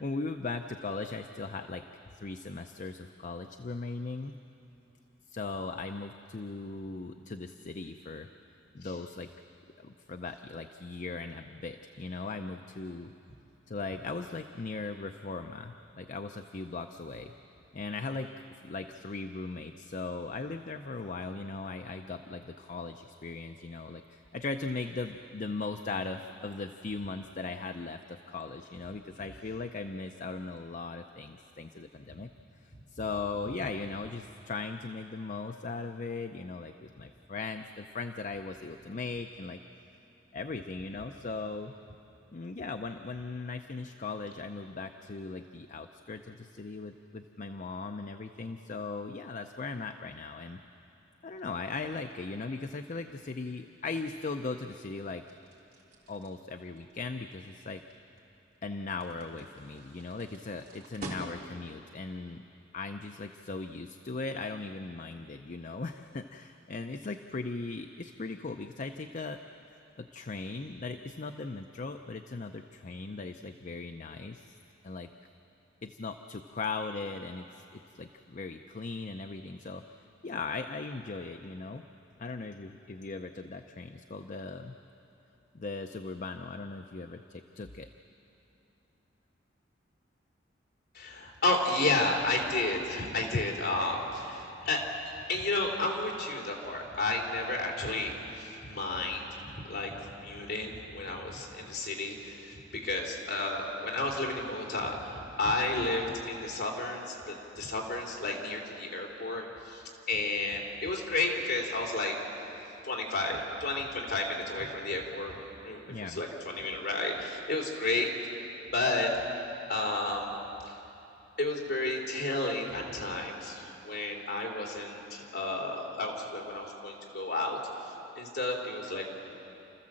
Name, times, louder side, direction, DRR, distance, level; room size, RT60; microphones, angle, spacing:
voice 1, 0.0-1.8 2.1-4.3 5.3-8.3 8.7-9.3 9.8-13.1 13.7-17.3 17.7-18.3 18.6-39.6 40.3-41.8 42.3-50.6 51.2-55.2 56.1-57.8 58.6-62.4 62.7-69.4 70.0-74.5 74.8-75.1 75.8-79.8 80.2-81.8 82.2-84.8 85.5-87.9 93.3-93.4 115.9-116.2, left 3 dB, 40° left, 7 dB, 0.6 m, -38 dB
sound 1, 51.4-61.8, right 1 dB, 50° right, 3.4 m, -50 dB
voice 2, 90.9-94.9 95.3-112.2 112.8-115.4 115.6-115.8 116.1-118.1 118.7-119.1 119.7-120.3 120.7-120.8 121.4-129.0, left 2 dB, 55° left, 0 dB, 3.6 m, -32 dB
30.0 x 14.5 x 7.6 m, 3.0 s
head